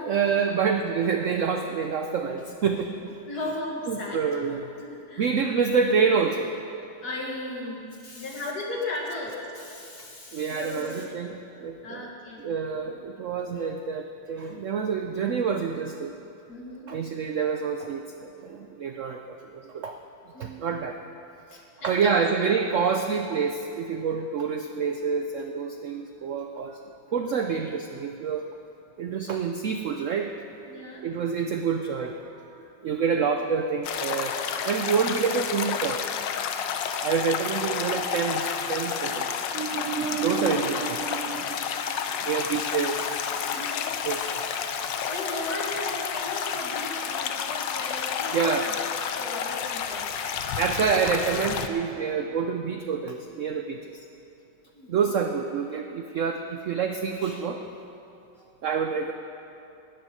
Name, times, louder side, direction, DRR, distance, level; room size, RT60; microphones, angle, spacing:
voice 1, 0.0-3.2 3.9-4.7 5.2-6.5 8.0-8.3 9.7-12.1 12.4-16.1 16.9-20.0 20.4-21.0 21.8-26.8 27.1-28.5 29.0-32.5 32.8-34.3 34.6-36.0 37.0-43.7 44.0-45.1 48.3-48.7 50.6-54.0 54.9-57.6 58.6-59.1, right 6 dB, 85° right, 5 dB, 0.6 m, -28 dB
voice 2, 3.3-4.2 4.8-5.3 7.0-7.9 8.2-9.4 10.5-11.0 11.8-12.5 12.9-13.3 16.5-16.9 20.3-20.7 21.5-22.2 22.6-22.7 30.7-31.1 33.0-33.3 43.4-43.8 45.1-48.8 49.1-50.1 54.7-55.1, left 2 dB, 55° left, -1 dB, 2.1 m, -36 dB
sound 1, 33.8-51.7, left 7 dB, 75° left, 1.4 m, -30 dB
12.0 x 7.7 x 9.7 m, 2.8 s
omnidirectional pair, 2.1 m